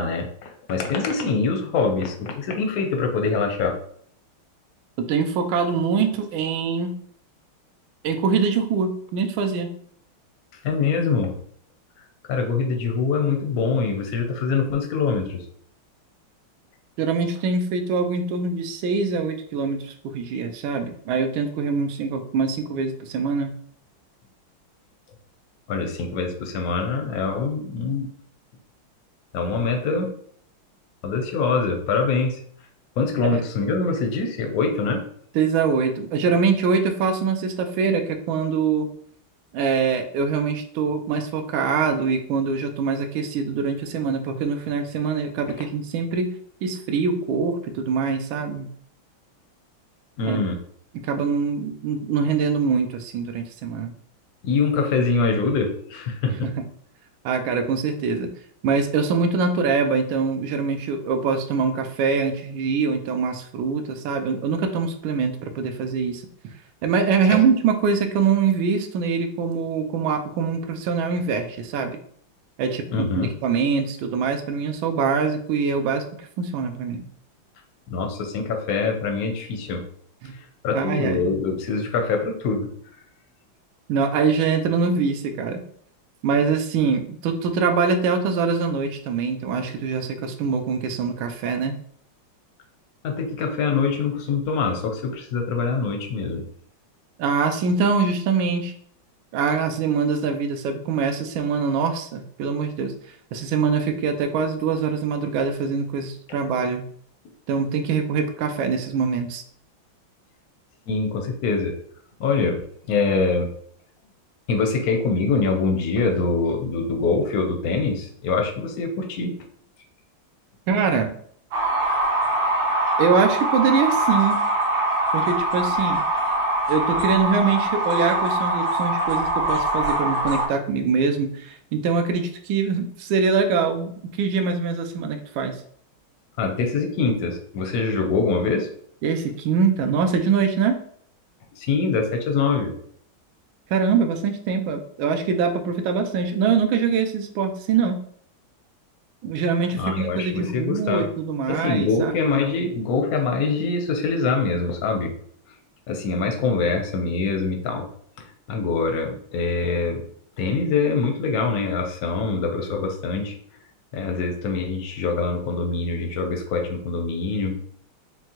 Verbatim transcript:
né? Mas pensa assim, e os hobbies? O que você tem feito para poder relaxar? Eu tenho focado muito em, em corrida de rua, que nem tu fazia. É mesmo? Cara, corrida de rua é muito bom, e você já tá fazendo quantos quilômetros? Geralmente eu tenho feito algo em torno de seis a oito quilômetros por dia, sabe? Aí eu tento correr uns cinco, umas cinco vezes por semana. Olha, cinco vezes por semana é um, um- é uma meta audaciosa. Parabéns. Quantos quilômetros, se não me engano, você disse? Oito, né? Seis a oito. Geralmente oito eu faço na sexta-feira, que é quando é, eu realmente estou mais focado e quando eu já estou mais aquecido durante a semana, porque no final de semana acaba que a gente sempre esfria o corpo e tudo mais, sabe? É, Hum. acaba não, não rendendo muito assim durante a semana. E um cafezinho ajuda? Ah, cara, com certeza. Mas eu sou muito natureba, então geralmente eu eu posso tomar um café antes de ir, ou então umas frutas, sabe? Eu, eu nunca tomo suplemento para poder fazer isso. É, ma- é realmente uma coisa que eu não invisto nele como, como, a- como um profissional investe, sabe? É tipo Uhum. equipamentos e tudo mais, para mim é só o básico e é o básico que funciona para mim. Nossa, sem café pra mim é difícil. Pra Ai, tudo, ai. eu, eu preciso de café pra tudo. Não, aí já entra no vício, cara. Mas assim, tu, tu trabalha até altas horas da noite também, então acho que tu já se acostumou com a questão do café, né? Até que café à noite eu não costumo tomar, só se eu precisar trabalhar à noite mesmo. Ah, sim, então, justamente. Ah, as demandas da vida, sabe? Como é essa semana, nossa, pelo amor de Deus. Essa semana eu fiquei até quase duas horas da madrugada fazendo coisas do trabalho. Então tem que recorrer pro café nesses momentos. Sim, com certeza. Olha, é, e você quer ir comigo em algum dia do, do, do golfe ou do tênis? Eu acho que você ia curtir. Cara, eu acho que poderia sim. Porque, tipo assim, eu tô querendo realmente olhar quais são as opções de coisas que eu posso fazer para me conectar comigo mesmo. Então eu acredito que seria legal. Que dia mais ou menos da semana que tu faz? Ah, terças e quintas. Você já jogou alguma vez? Esse, quinta? Nossa, é de noite, né? Sim, das sete às nove. Caramba, é bastante tempo. Eu acho que dá pra aproveitar bastante. Não, eu nunca joguei esses esportes assim, não. Geralmente eu Ah, fico em eu acho coisa que de você ia rua e gostar. tudo Assim, mais, golfe é sabe? mais de, golfe é mais de socializar mesmo, sabe? Assim, é mais conversa mesmo e tal. Agora, é, tênis é muito legal, né? A ação, dá pra suar bastante. É, às vezes também a gente joga lá no condomínio, a gente joga squat no condomínio.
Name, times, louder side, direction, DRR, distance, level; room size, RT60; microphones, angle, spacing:
voice 1, 0.0-3.7 10.6-11.3 12.3-15.4 25.7-28.1 29.3-30.1 31.0-32.4 33.0-35.0 50.2-50.6 54.4-56.5 67.3-67.4 72.9-73.3 77.9-79.8 80.3-82.7 93.0-96.4 110.9-111.7 112.2-112.6 112.9-113.5 114.5-119.3 136.4-138.7 141.5-142.7 149.8-151.1 151.5-155.1 155.9-157.9 158.2-160.0 160.4-163.3 163.9-167.6, left 4 dB, 70° left, 4 dB, 0.9 m, -24 dB
voice 2, 5.1-6.9 8.0-9.7 17.0-23.5 35.3-38.9 39.5-46.3 46.6-48.7 50.2-50.4 51.0-53.9 56.3-56.4 57.2-58.3 58.6-66.2 66.8-71.9 72.6-76.0 76.4-77.0 80.2-80.3 80.7-81.3 83.9-85.6 86.2-91.8 97.2-98.7 99.3-102.9 103.3-106.9 107.5-109.4 120.7-121.1 123.0-124.4 125.1-126.0 126.7-133.9 134.2-135.5 139.0-140.8 143.7-148.0 149.2-152.1, right 5 dB, 75° right, 6 dB, 1.3 m, -23 dB
sound 1, 121.5-130.5, right 2 dB, 55° right, 2.1 m, -23 dB
6.1 x 2.2 x 2.9 m, 0.62 s
omnidirectional pair, 2.3 m